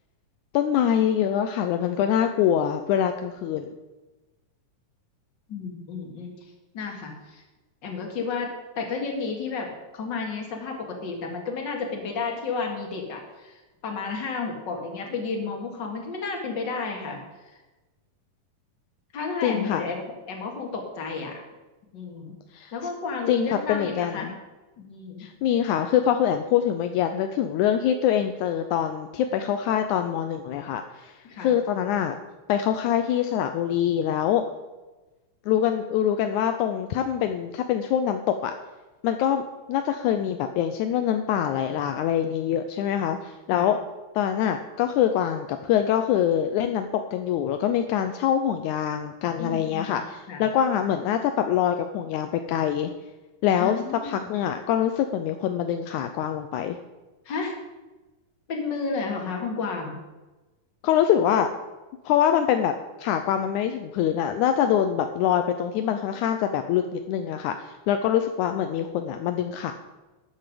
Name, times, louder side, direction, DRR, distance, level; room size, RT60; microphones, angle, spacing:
voice 1, 0.5-3.7 19.4-19.8 22.5-22.7 23.3-24.3 25.2-31.1 31.4-32.2 32.5-34.4 35.5-38.5 39.0-39.4 39.7-43.8 44.2-52.9 53.4-56.8 60.8-61.5 62.1-62.7 63.0-69.7, left 9 dB, 80° left, 7 dB, 1.8 m, -24 dB
voice 2, 5.5-6.3 6.7-7.4 7.8-9.7 9.9-17.2 17.5-17.6 19.1-21.4 21.9-22.4 22.7-24.3 24.8-25.3 31.2-31.5 43.5-43.7 49.4-50.0 50.3-50.4 53.6-54.3 57.3-57.6 58.5-60.0, left 4 dB, 35° left, 1 dB, 2.2 m, -32 dB
13.0 x 9.8 x 5.1 m, 1.1 s
omnidirectional pair, 4.0 m